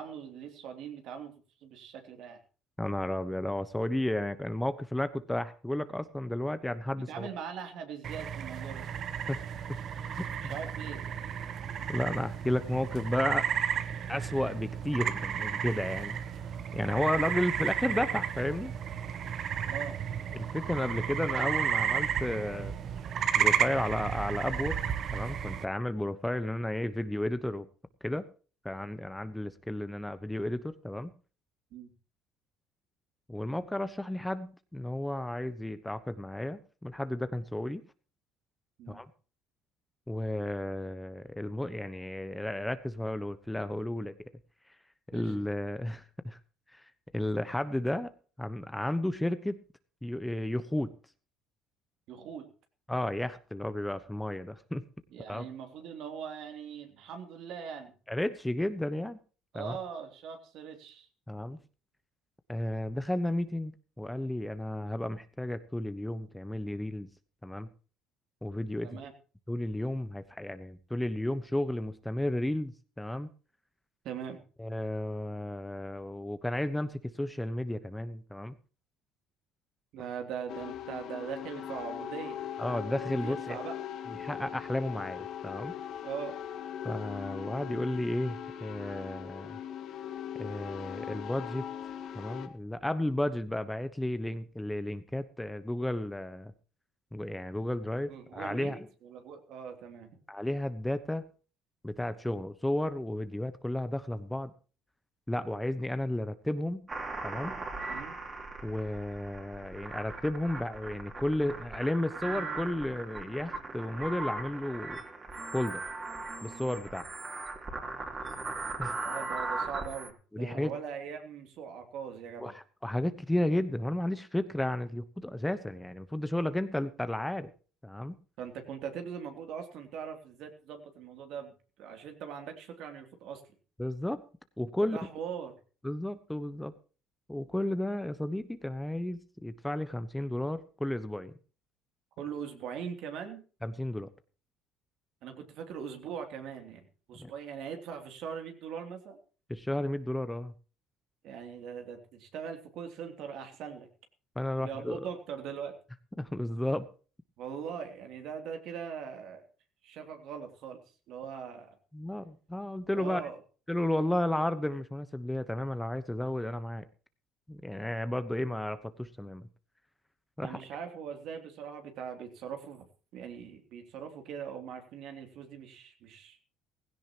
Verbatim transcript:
ليه السعوديين بيتعاملوا في الفلوس بالشكل ده يعني؟ يا نهار ابيض. اه سعودي يعني الموقف اللي انا كنت هحكيه لك اصلا دلوقتي عن حد بيتعامل سعودي. معانا احنا بالذات في الموضوع ده، مش عارف ليه. لا انا هحكي لك موقف بقى اسوأ بكتير من كده يعني. يعني هو الراجل في الاخر دفع، فاهمني. اه الفكره إن قبل كده انا اول ما عملت آه، بروفايل على على ابوك، تمام. كنت عامل بروفايل ان انا ايه فيديو اديتور وكده. كان عندي انا عندي السكيل ان انا فيديو اديتور، تمام. مم. والموقع رشح لي حد ان هو عايز يتعاقد معايا، والحد ده كان سعودي، مم. تمام. والم... يعني ركز في هقوله في اللي هقوله لك يعني. ال... الحد ده عن- عنده شركة ي- يخوت. يخوت اه يخت اللي هو بيبقى في المايه ده. يعني تمام. المفروض ان هو يعني الحمد لله يعني. ريتش جدا يعني، تمام. اه شخص ريتش. تمام. آه دخلنا ميتنج وقال لي انا هبقى محتاجك طول اليوم تعمل لي ريلز، تمام، وفيديو اديت. تمام طول اليوم هيف يعني طول اليوم شغل مستمر ريلز، تمام. تمام آه وكان عايز نمسك السوشيال ميديا كمان، تمام. ده ده ده انت ده داخل في عبودية. اه داخل بص ادفع بقى. يحقق احلامه معايا، تمام. اه ف- وقعد يقول لي ايه آه آه البادجت، تمام. لا قبل البادجت بقى بعت لي لينك لينكات آه، جوجل آه، جو- يعني جوجل درايف جوجل عليها ميت ولا جو... اه تمام. عليها الداتا بتاعت شغله، صور وفيديوهات كلها داخله في بعض. لا وعايزني انا اللي ارتبهم، تمام. مم. و يعني ارتبهم بقى يعني كل الم الصور، كل يخت وموديل اعمل له فولدر بالصور بتاعته. اه ده ده صعب أوي، ودي ده ده حاجات ولا أيام سوق عكاظ يا جدع. وح- وحاجات كتيره جدا، وانا ما عنديش فكره عن اليخوت اساسا يعني. المفروض ده شغلك انت انت اللي عارف، تمام. فأنت كنت هتبذل مجهود أصلا تعرف إزاي تظبط الموضوع ده ب- عشان أنت ما عندكش فكرة عن الخطوط أصلا. بالظبط وكل فده حوار. بالظبط وبالظبط. وكل ده يا صديقي كان عايز يدفع لي خمسين دولار كل اسبوعين. كل أسبوعين كمان؟ خمسين دولار. أنا كنت فاكر أسبوع كمان، يعني أسبوعين يعني هيدفع في الشهر مية دولار مثلا. في الشهر مية دولار، اه. يعني ده ده تشتغل في كول سنتر أحسن لك. فانا رحت. بيقبضوا أكتر دلوقتي. بالظبط. والله يعني ده ده كده شافك غلط خالص اللي هو. اه اه قلت له بقى، اه قلت له والله العرض مش مناسب ليا تماما، لو عايز تزود انا معاك. يعني برضه ايه ما رفضتوش تماما. انا راح. مش عارف هو ازاي بصراحة بتاع بيتصرفوا، يعني بيتصرفوا كده، او عارفين يعني الفلوس دي مش مش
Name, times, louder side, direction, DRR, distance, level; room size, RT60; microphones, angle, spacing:
voice 1, 0.0-1.3 1.6-2.4 7.0-8.9 10.4-11.1 19.7-20.0 31.7-31.9 38.8-39.0 45.1-45.3 52.1-52.5 55.1-57.9 59.5-61.1 68.8-69.1 74.0-74.4 79.9-82.4 83.1-83.8 86.0-86.4 98.1-98.7 99.0-100.1 107.9-108.1 119.0-122.5 128.4-133.4 134.8-135.5 142.2-143.4 145.2-149.2 151.2-153.9 154.6-155.8 157.4-159.5 159.8-160.8 161.1-161.8 162.9-163.4 170.4-172.8 173.1-176.4, right 7 dB, 65° right, 5 dB, 3.1 m, -41 dB
voice 2, 2.8-7.3 9.3-9.4 10.2-10.6 11.9-13.5 14.1-16.2 16.7-18.7 20.3-22.7 23.3-24.8 25.1-27.7 28.0-28.3 28.6-31.1 33.3-37.8 38.9-39.1 40.1-44.1 45.1-46.4 46.7-46.8 47.1-49.6 50.0-50.9 52.9-54.8 55.3-55.5 58.1-59.2 59.5-59.8 61.3-61.6 62.5-63.7 64.0-67.1 67.4-67.7 68.4-69.0 69.5-73.3 74.6-78.6 82.6-83.6 84.2-85.8 86.8-89.6 90.3-91.6 92.1-96.5 97.1-98.9 100.3-101.2 101.8-104.5 105.3-106.9 107.2-107.5 108.6-115.0 115.5-115.8 116.4-117.1 118.8-118.9 120.3-120.7 122.4-127.5 127.8-128.2 133.8-134.2 134.6-135.0 135.8-136.7 137.3-141.3 143.6-144.1 147.2-147.3 149.5-150.5 154.4-155.1 156.2-156.9 161.9-163.2 163.7-166.8 167.5-169.5 170.4-170.6, left 1 dB, 5° left, 11 dB, 1.1 m, -33 dB
sound 1, 8.0-25.6, right 8 dB, 50° right, 1.0 m, -33 dB
sound 2, 80.5-92.5, left 10 dB, 60° left, 2.0 m, -40 dB
sound 3, 106.9-120.1, right 3 dB, 30° right, 3.7 m, -39 dB
16.5 x 16.5 x 3.0 m, 0.37 s
supercardioid pair, 100°, 0 cm